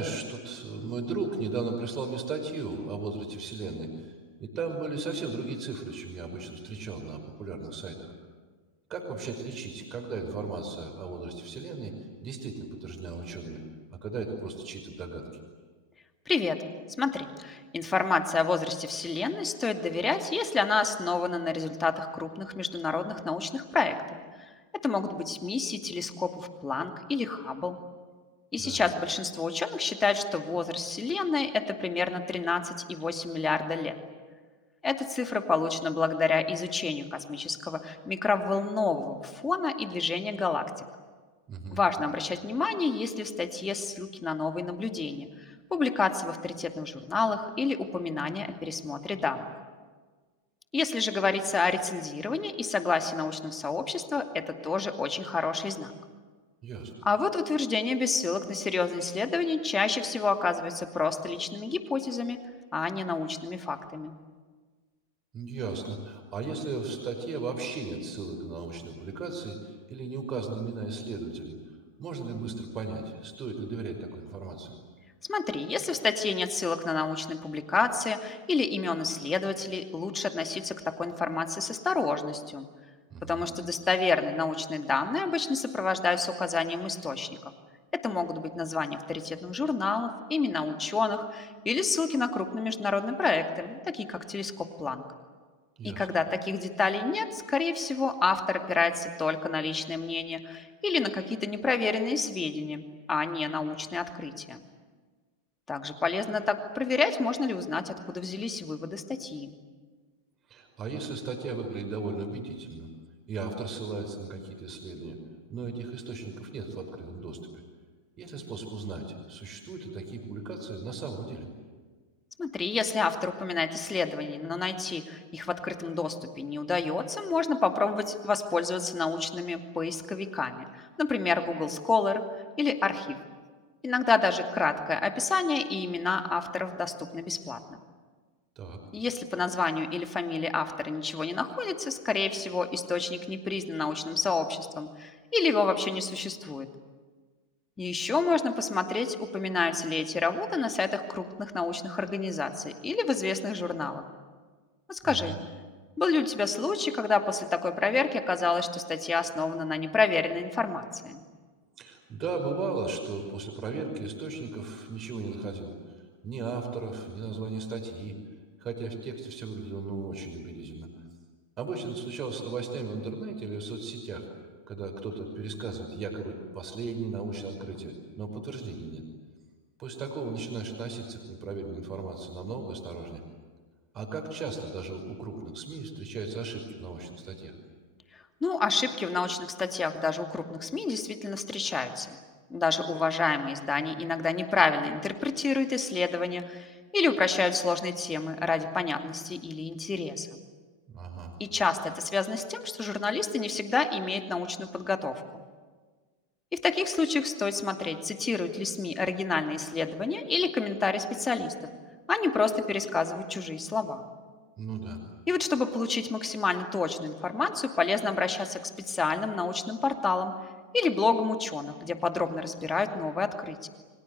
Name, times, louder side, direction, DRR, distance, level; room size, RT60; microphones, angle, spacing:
voice 1, 0.0-4.1 4.4-8.1 8.9-11.9 12.2-13.6 14.0-15.2 28.6-28.8 41.5-41.8 56.6-56.9 65.3-71.6 72.0-74.7 83.1-83.4 95.8-96.1 110.5-112.9 113.3-115.2 115.5-117.6 118.2-121.5 138.6-138.8 155.0-155.4 161.8-165.7 166.2-168.2 168.6-170.9 171.6-174.3 174.7-179.0 179.8-183.2 183.9-187.5 200.9-201.4 214.6-215.0, right 4 dB, 30° right, 3 dB, 5.5 m, -36 dB
voice 2, 16.3-16.6 17.0-24.0 24.8-27.8 28.5-34.0 34.8-40.7 41.7-49.5 50.7-55.9 57.0-62.4 62.7-64.1 75.3-82.7 83.3-87.3 87.9-95.0 95.8-104.6 105.7-109.5 122.4-132.2 132.6-133.2 133.8-137.8 138.9-146.7 147.8-154.0 154.9-155.4 156.0-161.2 188.1-192.2 192.5-200.4 201.4-205.2 206.5-211.5 212.1-214.0 215.3-220.3 220.7-223.7, left 4 dB, 15° left, 6 dB, 2.5 m, -29 dB
30.0 x 24.5 x 8.1 m, 1.4 s
figure-of-eight pair, 90°, 0 cm